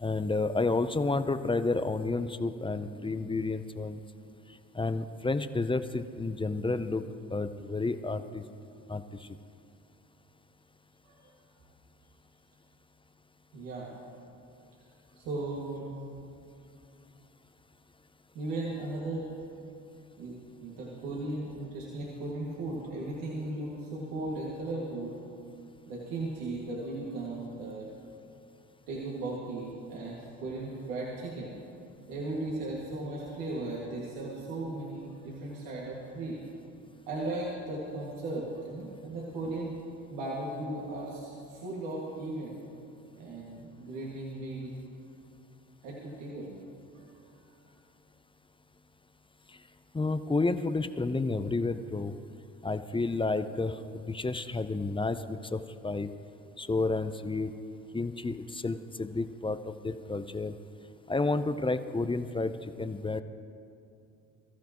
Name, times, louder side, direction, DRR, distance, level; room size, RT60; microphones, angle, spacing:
voice 1, 0.0-4.0 4.7-7.0 7.3-8.4 8.9-9.3 49.9-52.1 52.6-53.8 54.1-56.1 56.6-57.5 57.9-60.5 61.1-62.5 62.8-63.2, left 3 dB, 10° left, 11 dB, 0.7 m, -30 dB
voice 2, 13.5-13.9 14.8-14.9 15.2-15.9 18.3-19.3 20.2-25.2 25.9-27.9 28.9-31.6 32.1-36.4 37.1-39.8 40.1-42.6 43.1-44.8 45.8-46.6 46.9-47.7, right 2 dB, 80° right, -5 dB, 2.3 m, -37 dB
22.5 x 14.0 x 3.1 m, 2.6 s
hypercardioid pair, 60°, 42 cm